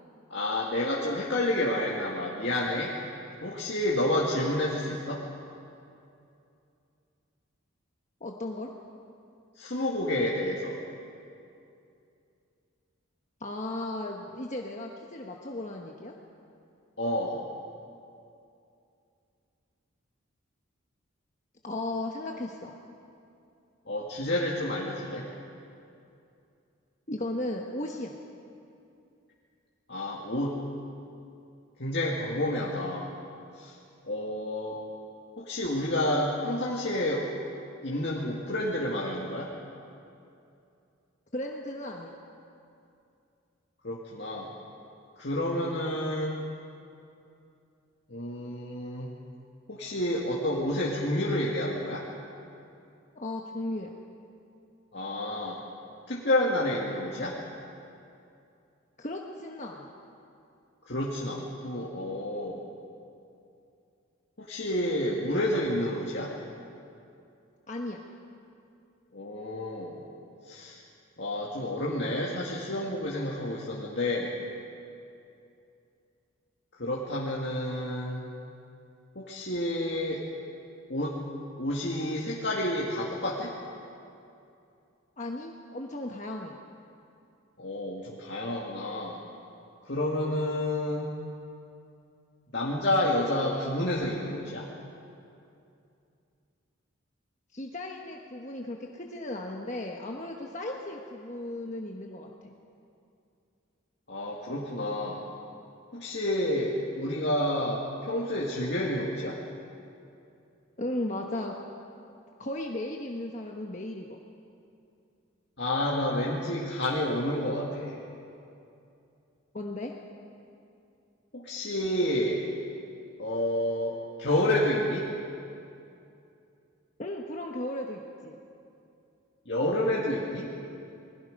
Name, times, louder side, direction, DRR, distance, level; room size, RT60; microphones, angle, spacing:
voice 1, 0.3-3.0 3.4-5.2 9.5-10.8 17.0-17.4 23.9-25.3 29.9-30.6 31.8-33.1 33.6-33.8 34.0-34.8 35.4-37.3 37.8-39.5 43.8-44.5 45.2-46.5 48.1-49.1 49.7-52.1 54.9-55.6 56.1-57.4 60.9-62.6 64.4-66.3 69.1-70.0 70.4-70.8 71.2-74.4 76.8-78.3 79.2-80.2 80.9-81.2 81.6-83.5 87.6-89.2 89.9-91.2 92.5-94.7 104.1-105.2 105.9-109.4 115.6-118.0 121.3-122.5 123.2-125.1 129.5-130.5, left 1 dB, 55° left, -5 dB, 2.2 m, -29 dB
voice 2, 8.2-8.7 13.4-16.1 21.6-22.8 27.1-28.2 41.3-42.1 53.1-53.9 59.0-59.9 67.7-68.0 85.2-86.6 97.5-102.5 110.8-111.5 112.4-114.2 119.5-119.9 127.0-128.4, left 1 dB, 35° left, 1 dB, 1.2 m, -36 dB
29.0 x 21.5 x 5.3 m, 2.6 s
head